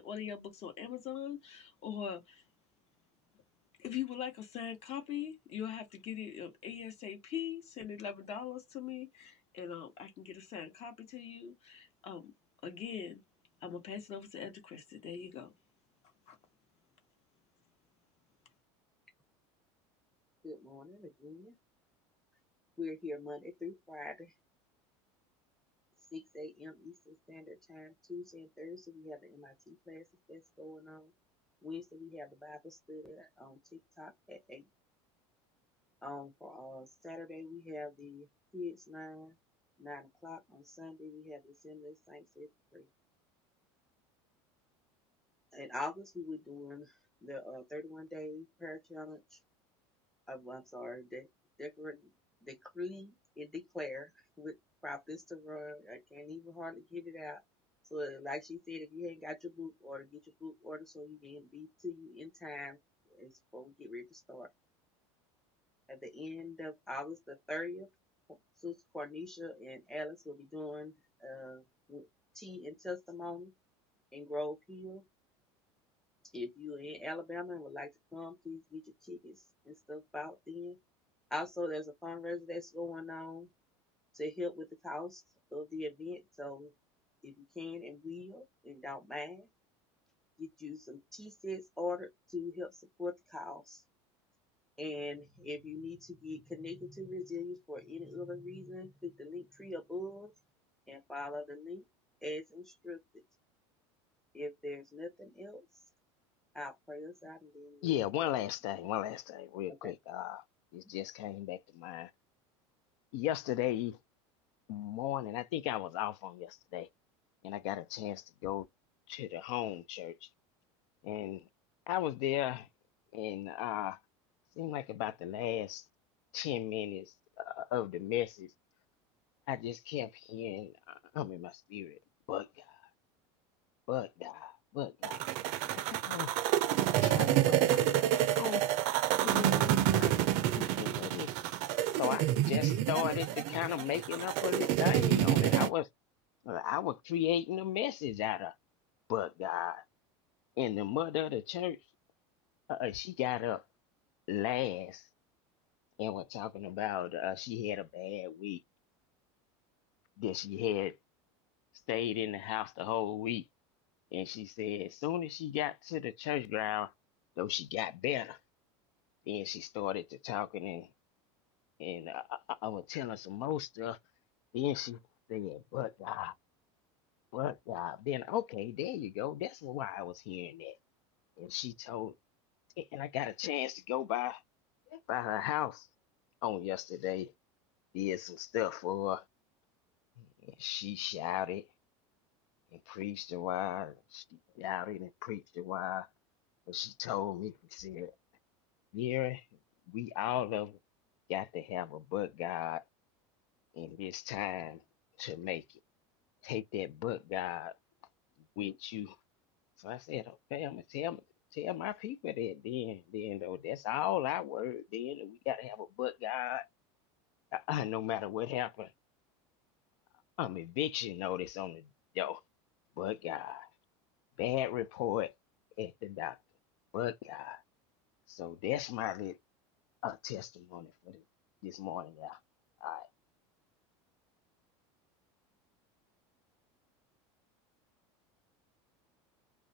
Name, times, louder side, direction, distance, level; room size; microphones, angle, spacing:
voice 1, 0.0-2.4 3.8-12.3 12.6-13.2 13.6-15.5 16.3-16.4, left 9 dB, 45° left, 0.9 m, -42 dB
voice 2, 20.4-21.6 22.8-24.3 26.1-31.1 31.6-34.7 36.0-38.3 38.5-39.4 39.8-42.8 45.5-49.4 50.3-51.3 51.6-52.1 52.4-54.1 54.4-54.6 54.8-57.4 57.9-62.8 63.1-64.5 65.9-67.9 68.3-70.9 71.2-72.1 72.3-73.5 74.1-75.0 76.3-80.8 81.3-83.5 84.1-85.2 85.5-86.7 87.2-89.5 90.4-93.8 94.8-100.3 100.9-101.8 102.2-103.2 104.3-105.7 106.5-108.3 109.7-109.9 110.8-111.0, left 2 dB, 5° left, 0.6 m, -43 dB
voice 3, 107.8-110.4 110.7-112.1 113.1-114.0 114.7-116.9 117.4-118.7 119.1-120.3 121.0-121.5 121.9-122.7 123.1-124.0 124.6-125.8 126.3-128.5 129.5-132.0 132.3-132.9 133.9-135.2 135.7-136.3 137.0-138.1 138.3-138.6 139.2-140.3 140.5-141.3 142.0-145.9 146.4-148.5 149.1-149.8 150.6-151.8 152.7-153.6 154.3-155.1 156.0-158.6 160.2-161.0 161.9-163.4 164.1-166.9 167.4-168.4 169.3-170.9 171.8-174.0 174.5-175.0 175.3-176.3 177.3-180.7 181.4-182.1 182.8-184.4 184.9-185.9 186.4-187.3 187.9-189.2 190.2-191.7 192.7-196.1 196.7-198.1 198.9-199.4 199.9-200.8 201.3-202.8 203.7-204.8 205.2-205.8 206.4-207.7 208.6-209.2 209.8-211.2 211.5-216.7 217.5-218.9 220.4-221.9 222.1-222.4 223.0-223.7 224.4-225.3 225.8-226.4 226.9-227.6 228.3-229.4 230.0-231.2 231.6-232.4 232.8-233.1, left 13 dB, 75° left, 0.4 m, -36 dB
sound 1, 135.0-145.7, right 12 dB, 60° right, 0.4 m, -29 dB
2.3 x 2.1 x 2.6 m
supercardioid pair, 115°, 15 cm